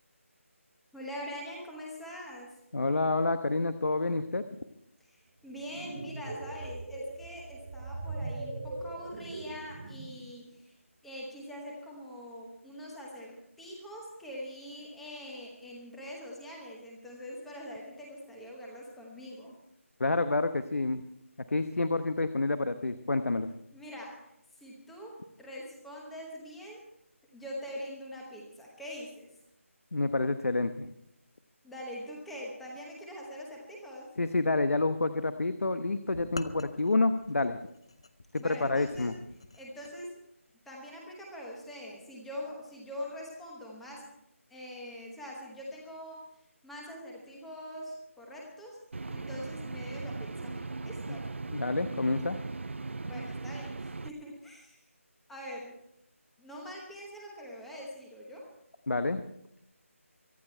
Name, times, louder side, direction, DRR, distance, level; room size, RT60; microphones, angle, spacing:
voice 1, 0.9-2.6 5.1-10.7 11.0-19.6 23.7-24.3 24.6-26.8 27.3-29.3 31.6-34.1 38.4-39.1 39.6-40.1 40.7-44.0 44.5-46.2 46.6-48.8 49.1-51.2 53.0-54.8 55.3-55.7 56.4-58.5, equal, ahead, -2 dB, 1.0 m, -43 dB
voice 2, 2.7-4.4 20.0-21.1 21.5-23.5 29.9-30.9 34.2-37.6 38.3-39.1 51.5-52.4 58.9-59.2, left 3 dB, 70° left, 10 dB, 1.0 m, -28 dB
sound 1, 5.5-10.3, right 2 dB, 30° right, 1.8 m, -40 dB
sound 2, 36.1-39.9, left 3 dB, 25° left, 0.5 m, -46 dB
sound 3, 48.9-54.1, right 3 dB, 60° right, 0.6 m, -38 dB
24.0 x 10.0 x 4.4 m, 0.77 s
figure-of-eight pair, 180°, 8 cm